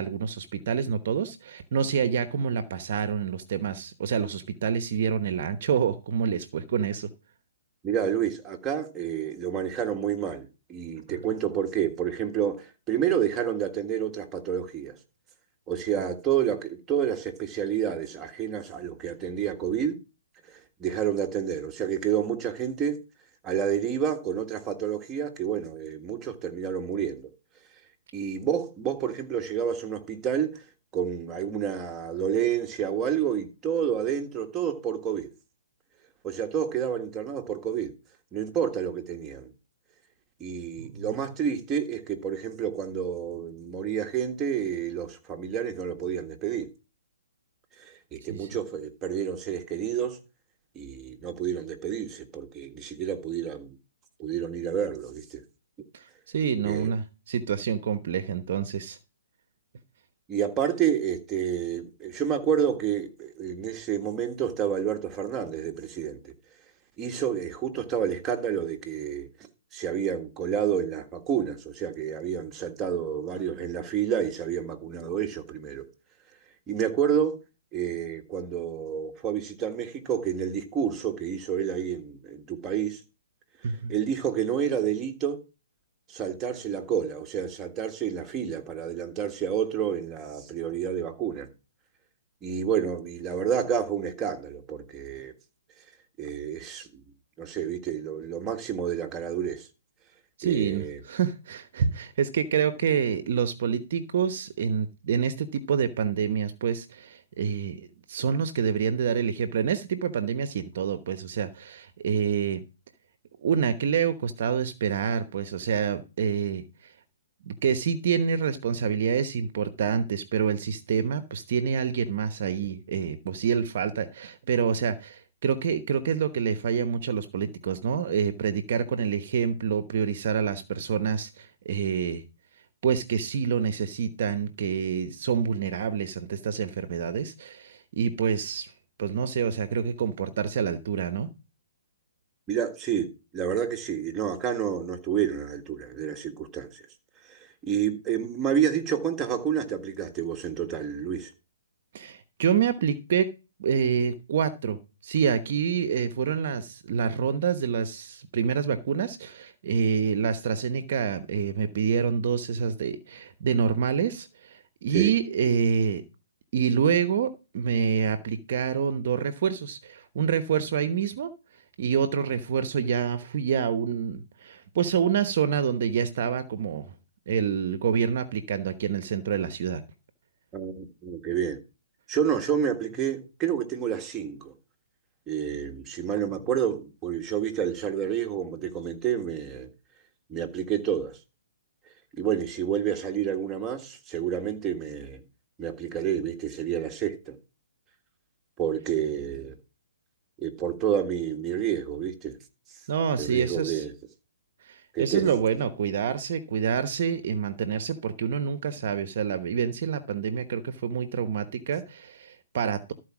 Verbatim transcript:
algunos hospitales, no todos. No sé allá cómo la pasaron en los temas, o sea, los hospitales sí dieron el ancho o cómo les fue con eso. Mirá, Luis, acá eh, lo manejaron muy mal y te cuento por qué. Por ejemplo, primero dejaron de atender otras patologías. O sea, todo lo que- todas las especialidades ajenas a lo que atendía COVID dejaron de atender. O sea que quedó mucha gente a la deriva con otras patologías que, bueno, eh, muchos terminaron muriendo. Y vos, vos, por ejemplo, llegabas a un hospital con alguna dolencia o algo y todo adentro, todos por COVID. O sea, todos quedaban internados por COVID, no importa lo que tenían. Y lo más triste es que, por ejemplo, cuando moría gente, eh, los familiares no lo podían despedir. Este, Sí, sí. muchos eh, perdieron seres queridos y no pudieron despedirse porque ni siquiera pudieran, pudieron ir a verlos, ¿viste? Sí, no, Eh, una situación compleja entonces. y aparte, este, yo me acuerdo que en ese momento estaba Alberto Fernández de presidente. Hizo, eh, justo estaba el escándalo de que se habían colado en las vacunas, o sea que habían saltado varios en la fila y se habían vacunado ellos primero. Y me acuerdo eh, cuando fue a visitar México que en el discurso que hizo él ahí en, en tu país, Ujú. él dijo que no era delito saltarse la cola, o sea, saltarse en la fila para adelantarse a otro en la prioridad de vacuna. Y bueno, y la verdad acá fue un escándalo, porque eh, es, no sé, viste, lo, lo máximo de la caradurez. Sí, Eh, es que creo que los políticos en, en este tipo de pandemias, pues, eh, son los que deberían de dar el ejemplo. En este tipo de pandemias y en todo, pues, o sea, eh, una, ¿qué le ha costado esperar? Pues, o sea, eh, que sí tiene responsabilidades importantes, pero el sistema pues tiene a alguien más ahí, eh, pues sí él falta, pero o sea, creo que, creo que es lo que le falla mucho a los políticos, ¿no? Eh, predicar con el ejemplo, priorizar a las personas, eh, pues que sí lo necesitan, que son vulnerables ante estas enfermedades y pues, pues no sé, o sea, creo que comportarse a la altura, ¿no? Mirá, sí, la verdad que sí. No, acá no, no estuvieron a la altura de las circunstancias. Y eh, me habías dicho cuántas vacunas te aplicaste vos en total, Luis. Yo me apliqué eh, cuatro. Sí, aquí eh, fueron las, las rondas de las primeras vacunas. Eh, la AstraZeneca eh, me pidieron dos esas de, de normales Sí, y, eh, y luego me aplicaron dos refuerzos. Un refuerzo ahí mismo y otro refuerzo ya fui a un, pues a una zona donde ya estaba como el gobierno aplicando aquí en el centro de la ciudad. ah, ah, qué bien. Yo no, yo me apliqué, creo que tengo las cinco. Eh, si mal no me acuerdo, pues yo viste al ser de riesgo, como te comenté, me, me apliqué todas. Y bueno, y si vuelve a salir alguna más, seguramente me, me aplicaré, viste, sería la sexta, porque eh, por todo mi, mi riesgo, viste, No, el sí, eso riesgo que, es. que Eso es lo tengo. bueno, cuidarse, cuidarse y mantenerse porque uno nunca sabe, o sea, la vivencia en la pandemia creo que fue muy traumática para, to-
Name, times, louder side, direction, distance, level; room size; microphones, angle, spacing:
voice 1, 0.0-7.1 40.8-41.0 48.3-48.5 55.9-56.1 56.3-59.0 83.6-83.9 100.4-112.6 113.4-116.9 117.4-132.2 132.8-138.7 139.0-141.3 151.9-153.3 153.6-166.0 166.5-171.3 171.8-176.9 177.3-179.8 202.9-203.8 204.6-212.9, right 7 dB, 55° right, 1.0 m, -27 dB
voice 2, 7.8-15.0 15.7-20.0 20.8-23.0 23.4-27.3 28.1-30.5 30.9-35.3 36.2-37.9 38.3-39.5 40.4-46.7 47.8-50.2 50.7-53.8 54.2-55.4 56.6-56.9 60.3-66.3 67.0-69.3 69.7-75.9 76.7-77.4 77.7-83.0 83.9-85.4 86.1-91.5 92.4-95.3 96.2-96.9 97.4-99.7 100.4-101.0 142.5-146.9 147.3-151.3 164.9-165.1 180.5-181.6 182.1-184.5 185.3-189.7 190.3-191.2 192.2-195.2 195.6-197.4 198.6-199.6 200.4-202.4 203.2-203.9 204.9-205.4, right 9 dB, 20° right, 1.7 m, -29 dB
13.5 x 4.7 x 6.1 m
hypercardioid pair, 145°, 0 cm